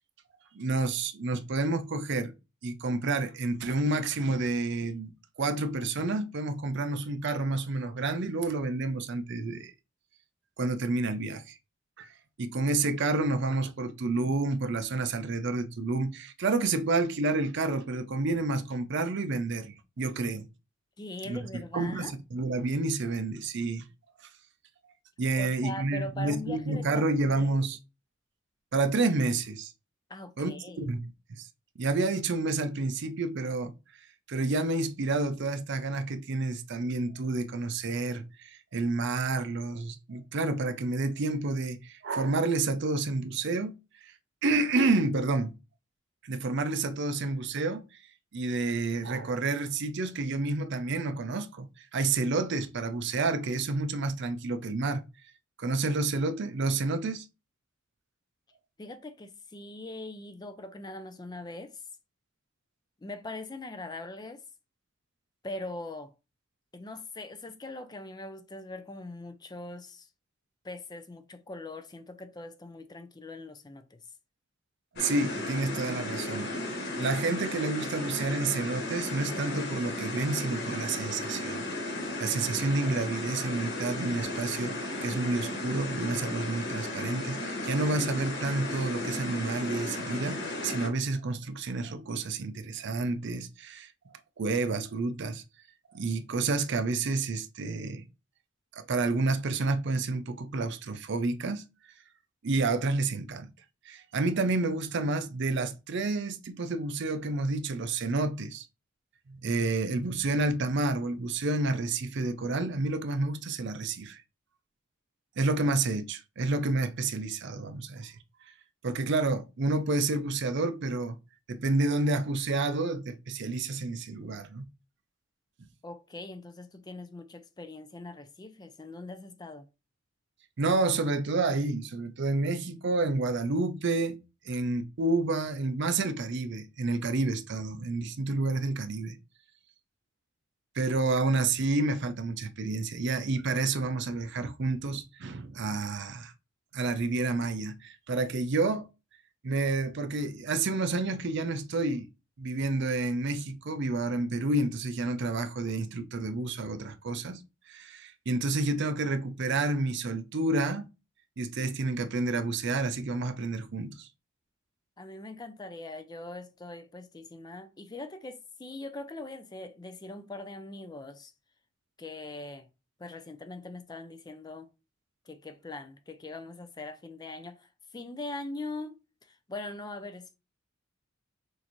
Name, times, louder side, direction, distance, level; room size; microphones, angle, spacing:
voice 1, 0.5-2.3 2.6-5.1 5.4-9.7 10.6-11.5 12.0-12.1 12.4-20.5 21.2-23.9 25.2-27.8 28.7-29.7 30.4-31.1 31.4-31.5 31.8-33.7 34.3-43.7 44.0-44.1 44.4-45.5 46.2-47.8 48.3-55.0 55.6-57.3 75.0-76.5 76.9-81.6 82.2-93.9 94.4-95.4 95.9-98.0 98.7-101.6 102.4-103.5 103.9-108.7 109.3-114.2 115.4-118.2 118.8-121.2 121.5-124.7 130.6-134.2 134.5-139.2 140.8-146.3 146.7-148.9 149.4-152.1 152.4-157.4 157.7-160.9 161.4-164.1, right 3 dB, 60° right, 0.5 m, -29 dB
voice 2, 21.0-22.1 25.3-27.5 30.1-30.8 58.8-61.8 63.0-64.4 65.4-66.1 66.7-70.1 70.6-74.0 125.8-129.7 165.0-171.3 172.0-172.7 173.0-174.7 175.3-179.0 179.3-180.4, left 2 dB, 20° left, 0.4 m, -41 dB
sound 1, 75.0-90.9, left 1 dB, 55° left, 1.4 m, -35 dB
6.3 x 2.6 x 3.0 m
head